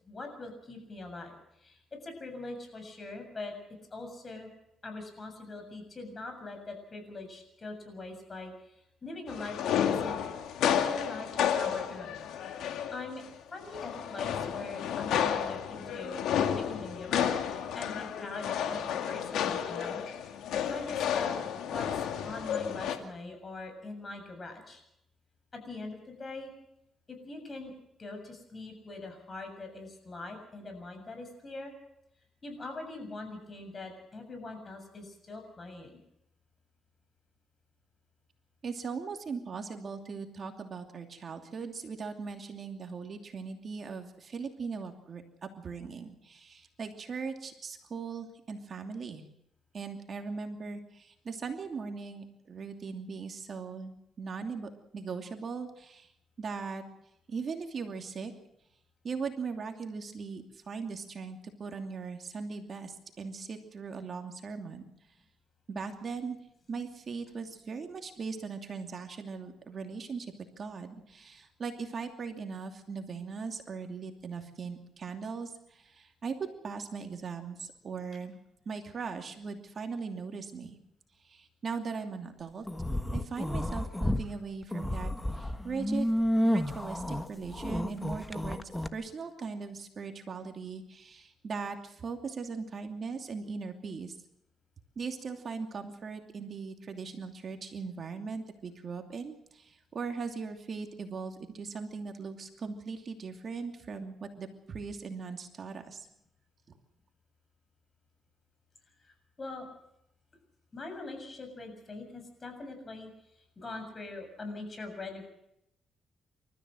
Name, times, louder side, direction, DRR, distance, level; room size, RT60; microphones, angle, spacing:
voice 1, 0.0-3.5 3.9-4.5 4.8-10.2 10.9-11.3 11.6-12.2 12.9-13.2 13.5-16.2 16.5-20.0 20.5-24.8 25.5-26.5 27.1-31.7 32.4-36.0 109.4-109.7 110.7-113.1 113.6-115.3, left 2 dB, 35° left, 6 dB, 7.2 m, -42 dB
sound 1, 9.3-13.2 13.6-23.0, left 9 dB, 80° left, 2.2 m, -31 dB
voice 2, 38.6-49.2 49.7-56.1 56.4-56.8 57.3-58.3 59.0-64.8 65.7-66.4 66.7-78.3 78.7-80.8 81.2-82.7 83.1-86.1 86.4-94.2 95.0-106.1, right 5 dB, 45° right, 5 dB, 2.7 m, -39 dB
sound 2, 82.7-84.2 84.6-88.9, left 1 dB, 10° left, 1.3 m, -31 dB
29.0 x 14.0 x 6.4 m, 0.79 s
cardioid pair, 90°, 0 cm